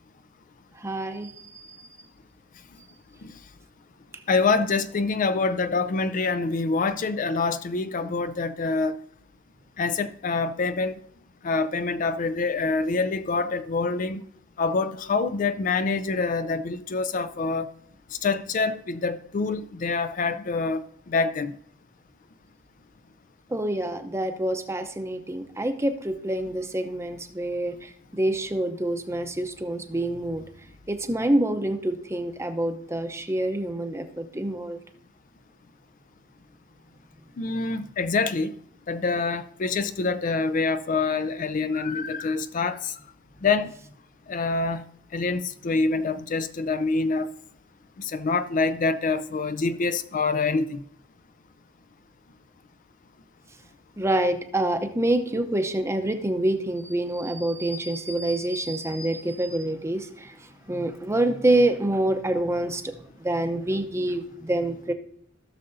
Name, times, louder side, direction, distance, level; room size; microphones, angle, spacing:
voice 1, 0.8-1.3 1.7-1.8 23.5-30.4 30.9-34.8 54.0-60.4 60.7-62.9 63.2-64.9, right 1 dB, 15° right, 0.7 m, -26 dB
voice 2, 4.3-9.0 9.8-10.9 11.4-14.2 14.6-17.7 18.2-20.8 21.1-21.5 37.4-38.5 38.9-42.9 43.4-43.7 44.3-44.8 45.1-47.3 48.0-50.8, left 4 dB, 45° left, 0.4 m, -26 dB
16.5 x 6.7 x 2.7 m
head